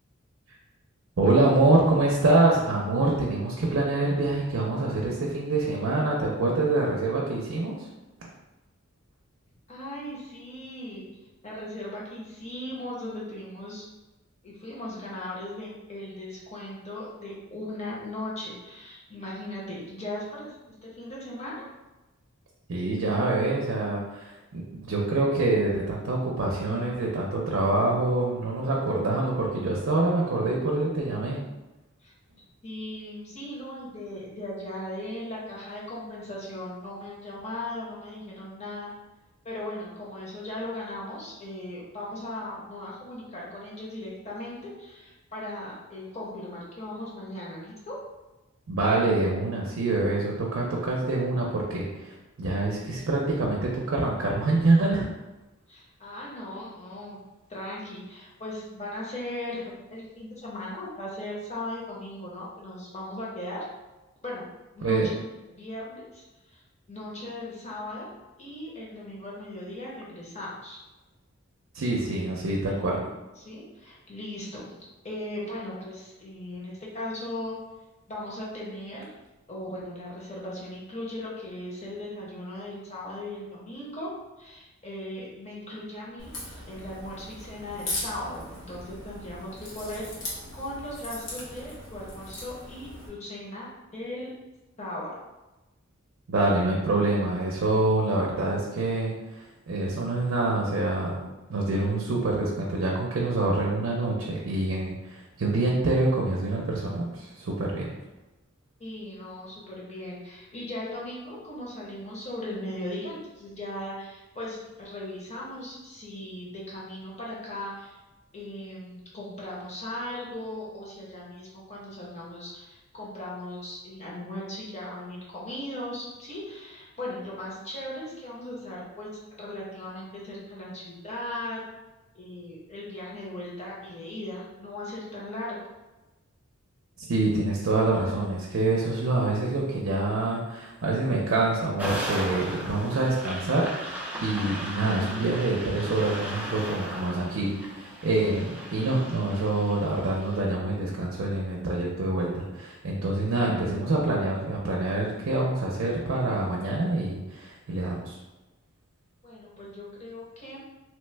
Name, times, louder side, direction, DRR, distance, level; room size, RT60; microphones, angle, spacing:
voice 1, 1.2-7.9 22.7-31.4 48.7-55.1 64.8-65.1 71.7-73.0 96.3-107.9 137.0-158.2, right 2 dB, 70° right, -2 dB, 0.5 m, -26 dB
voice 2, 9.7-11.0 11.4-13.8 14.4-20.5 20.8-21.7 32.0-32.1 32.6-38.9 39.4-48.0 55.7-57.2 57.5-63.6 64.2-64.5 64.7-65.1 65.5-66.6 66.9-68.1 68.4-70.8 73.4-74.7 75.0-77.5 78.1-79.1 79.5-84.1 84.4-86.3 86.7-94.3 94.8-95.1 108.8-118.0 118.3-129.1 129.4-131.6 132.1-135.6 159.2-160.6, left 1 dB, 35° left, -5 dB, 0.8 m, -38 dB
Crack, 86.2-93.1, left 1 dB, 70° left, 0.9 m, -39 dB
sound 1, 141.8-150.4, right 1 dB, 5° right, 0.4 m, -36 dB
3.0 x 2.1 x 3.2 m, 1.0 s
head